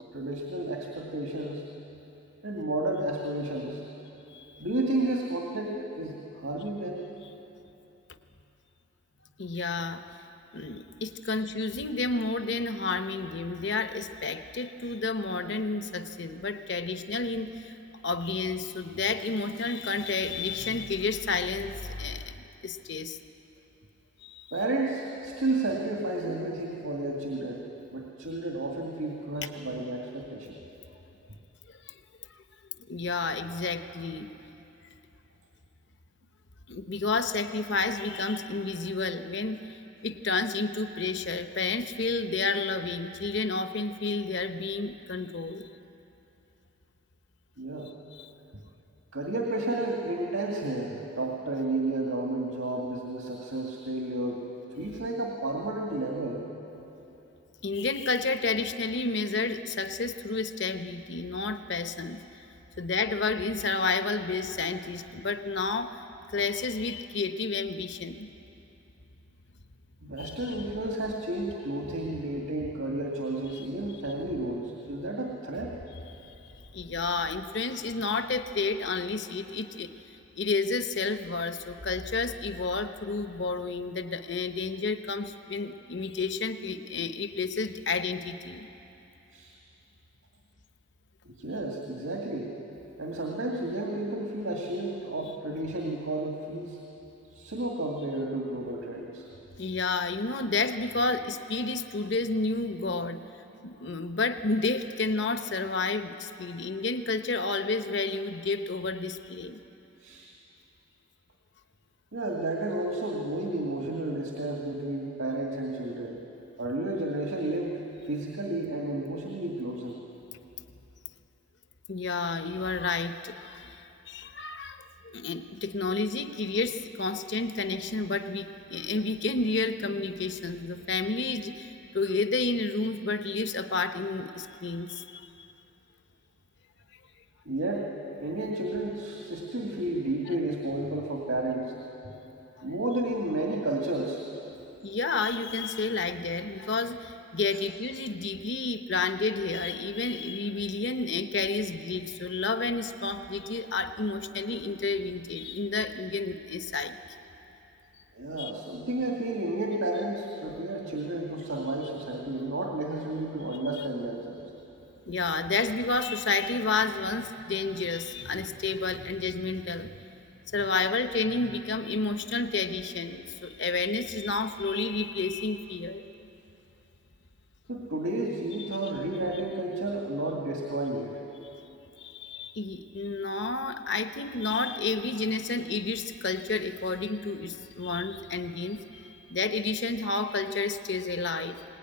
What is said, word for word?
traditional expectations, and modern aspirations. Do you think this conflict is harming them? Yeah, mm, it's confusing them more than harming them. They are expected to the modern in success, but traditional in obedience. So that emotional contradiction creates silence, uh, stress. Parents still sacrifice everything for their children, but children often feel crushed by the expectation. Yeah, exactly. Because sacrifice becomes invisible when it turns into pressure. Parents feel they are loving, children often feel they are being controlled. Yeah. Career pressure is intense here. Doctor, engineer, government job, business success, failure feels like a permanent level. Indian culture traditionally measured success through stability, not passion. So that worked in survival based scientists, but now clashes with creative ambition. Western influence has changed clothing, dating, career choices, even family roles. Is that a threat? Yeah, influence is not a threat, unleash it, it erases self worth. So cultures evolve through borrowing. The d- uh, danger comes when imitation re- uh, replaces identity. Yes, exactly. And sometimes young people feel ashamed of tradition because it feels slow compared to global trends. Yeah, you know, that's because speed is today's new god. Mm, But depth cannot survive speed. Indian culture always valued depth over display. Yeah, that is also growing emotional distance between parents and children. Earlier generation lived physically and emotionally closer. Yeah, you are right. And technology creates constant connection, but we we can real communication. The family is together in rooms but lives apart in screens. Yet, Indian children still feel deeply responsible for parents, more than in many cultures. Yeah, you can say like that because gratitude is deeply planted here. Even rebellion uh, carries guilt. So love and responsibility are emotionally intertwined in the Indian uh, psyche. Yeah, something I feel Indian parents prepare children to survive society, not necessarily to understand themselves. Yeah, that's because society was once dangerous, unstable, and judgmental. Survival training became emotional tradition. So awareness is now slowly replacing fear. So today's youth are rewriting culture, not destroying it. E- No, I think not every generation edits culture according to its wants and needs. That edition how culture stays alive.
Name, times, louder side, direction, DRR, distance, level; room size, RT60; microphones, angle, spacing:
voice 1, 0.1-1.7 2.4-3.8 4.6-7.0 11.3-11.4 24.5-27.6 27.9-30.6 47.6-47.9 49.1-54.4 54.8-56.4 70.0-75.8 89.3-89.5 91.2-92.5 93.0-96.8 97.3-99.3 110.0-110.3 112.1-116.2 116.6-120.0 137.5-137.9 138.2-141.8 142.6-144.2 147.5-147.6 158.1-164.4 177.7-181.1, right 2 dB, 85° right, 0 dB, 2.2 m, -32 dB
voice 2, 4.3-4.6 9.4-10.0 10.5-17.7 18.0-23.2 24.2-24.5 31.7-31.9 32.9-34.3 36.7-45.7 48.1-48.3 57.6-62.2 62.8-68.3 70.2-70.3 73.5-73.6 76.1-79.9 80.4-88.7 99.6-103.2 103.6-109.6 121.9-135.5 144.8-157.0 158.4-158.5 165.1-170.1 170.5-176.0 178.6-178.7 181.5-181.6 182.0-191.6, left 3 dB, 60° left, 9 dB, 0.9 m, -31 dB
22.5 x 19.5 x 9.6 m, 3.0 s
head